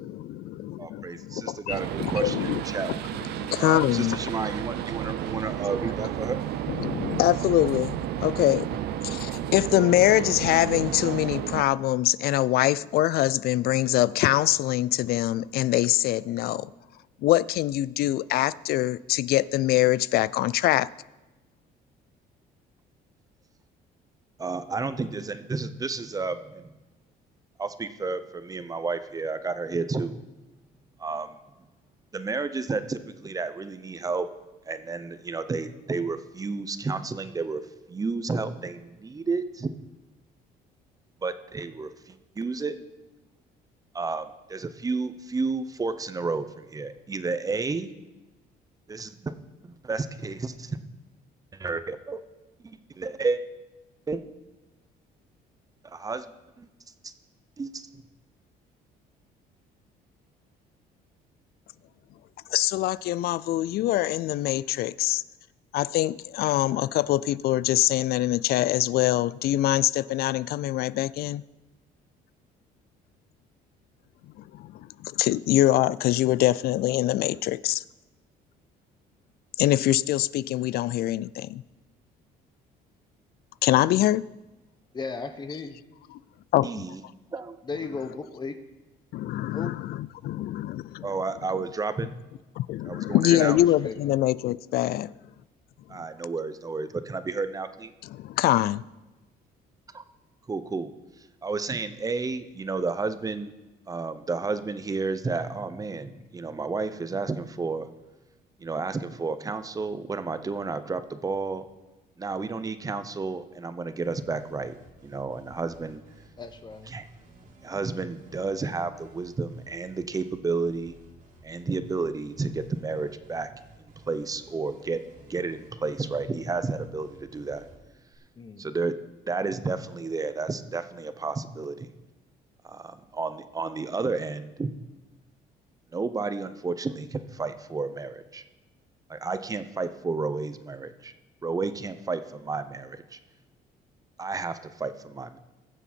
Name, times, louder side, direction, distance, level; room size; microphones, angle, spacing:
voice 1, 0.0-2.6 3.4-4.2 6.7-16.7 17.2-20.9 62.5-65.2 65.7-71.4 74.5-77.8 79.6-81.6 83.6-84.2 86.5-86.7 89.1-91.1 92.6-95.1 98.1-98.8, left 15 dB, 65° left, 0.4 m, -24 dB
voice 2, 0.8-2.9 3.6-6.4 24.4-26.7 27.6-30.2 31.0-31.4 32.1-34.3 34.7-37.6 37.9-39.7 41.2-42.8 43.9-47.9 48.9-49.3 49.6-50.8 51.5-52.2 52.6-53.4 54.1-54.2 55.8-56.3 56.6-56.7 57.0-57.1 57.6-57.9 86.6-87.0 87.3-87.6 91.0-92.1 92.8-93.6 95.9-97.9 99.9-100.0 100.5-100.9 101.4-103.5 103.9-107.9 108.6-111.6 112.2-114.7 115.0-116.0 116.9-117.1 117.6-120.9 121.4-123.5 124.1-125.0 125.3-127.7 128.6-128.9 129.3-131.9 132.6-134.7 135.9-138.4 139.1-141.1 141.4-143.2 144.2-145.4, right 4 dB, 20° right, 0.8 m, -31 dB
sound 1, 1.7-11.6, right 12 dB, 70° right, 0.6 m, -32 dB
voice 3, 84.9-85.8 87.6-88.6 89.5-89.7 93.3-94.1 116.4-116.9 128.4-128.7, left 4 dB, 25° left, 1.1 m, -36 dB
sound 2, 114.0-128.2, right 2 dB, 50° right, 2.5 m, -54 dB
21.0 x 7.0 x 4.4 m
cardioid pair, 110°, 17 cm